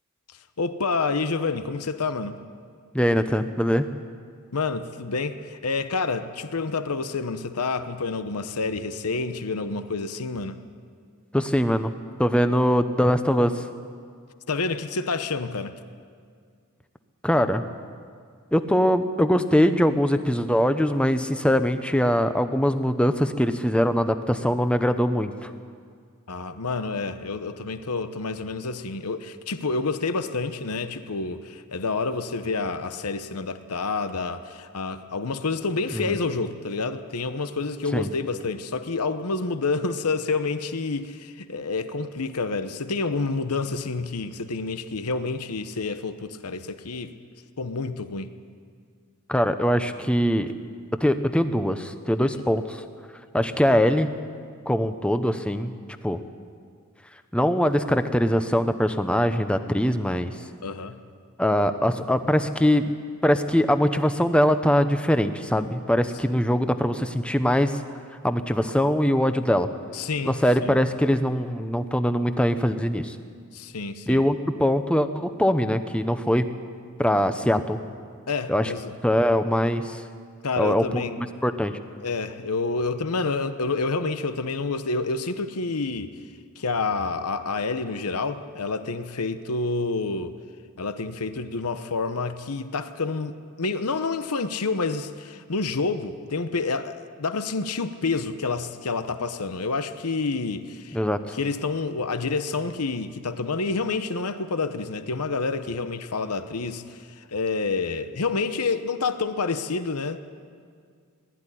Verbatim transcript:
Opa, e aí, Giovanni, como que você tá, mano? E aí, Nathan, tudo bem? Mano, tudo bem? É, cara, deixa eu perguntar pra você, mano, você tá acompanhando alguma série recente, vendo alguma coisa assim, mano? Tô sim, mano. Tô vendo The Last of Us. Você tá vendo? O que que você tá achando, cara? Cara, eu tô. Eu gostei de alguns episódios, mas sinceramente, a- algumas mudanças que eles fizeram na adaptação não me agradou muito. Ah, mano, é, eu, eu também tô, tô mais ou menos assim. Eu, tipo, eu gostei bastante, né? Tipo, é da hora você ver a, a série sendo adaptada. A- algumas coisas estão bem fiéis Uhum. ao jogo, tá ligado? Tem algumas coisas que eu gostei Sim. bastante. Só que algumas mudanças realmente é, é, complica, velho. Você tem alguma mudança assim que, que você tem em mente que realmente você falou, putz, cara, isso aqui ficou muito ruim. Cara, eu acho que. Eu tenho, eu tenho duas. Tenho dois pontos. Acho que a Ellie, como um todo, assim, tipo. Não a descaracterização da personagem, da atriz, mas. Aham. Ah, a- a- parece que parece que a motivação dela tá diferente, sabe? Parece que no jogo dá pra você sentir mais a motivação e o ódio dela. Na Sim, série sim. parece que eles não não estão dando muita ênfase nisso. Sim, E o sim. outro ponto é o Tommy, né? Que não foi pra Seattle. Eu É, acho que isso. isso é o mais é Cara, o é eu o ponto mais também. importante. É, eu, eu também, mano, eu, eu, eu realmente eu também não gostei. Eu, eu sinto que, que a, a, a Ellie, no geral, ela tem feito. Ela tem feito de uma forma que tá ficando meio. Não, não infantil, mas no jogo tem um. pe- é, Dá pra sentir o peso que ela, que ela tá passando. Eu acho que. Exato. Que eles estão. A direção que, que tá tomando, e realmente não é culpa da atriz, né? Tem uma galera que realmente fala da atriz. É, realmente não tá tão parecido, né?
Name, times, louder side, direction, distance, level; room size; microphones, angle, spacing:
voice 1, 0.6-2.4 4.5-10.6 14.5-15.7 26.3-47.1 47.6-48.3 60.6-61.0 69.9-70.8 73.5-74.2 78.3-78.9 80.4-81.2 82.0-86.1 86.6-90.3 90.8-101.0 101.3-110.2, left 4 dB, 85° left, 0.9 m, -28 dB
voice 2, 2.9-3.9 11.3-11.9 12.2-13.6 17.2-17.6 18.5-25.5 35.9-36.2 37.9-38.1 49.3-50.5 51.0-52.8 53.3-54.1 54.7-55.7 56.0-56.2 57.3-60.3 61.4-62.9 63.2-67.8 68.2-69.7 70.2-73.2 74.1-76.5 77.0-77.8 78.5-78.7 79.0-80.0 80.6-81.7 100.9-101.3, equal, 5° left, 0.8 m, -22 dB
20.0 x 13.5 x 10.0 m
head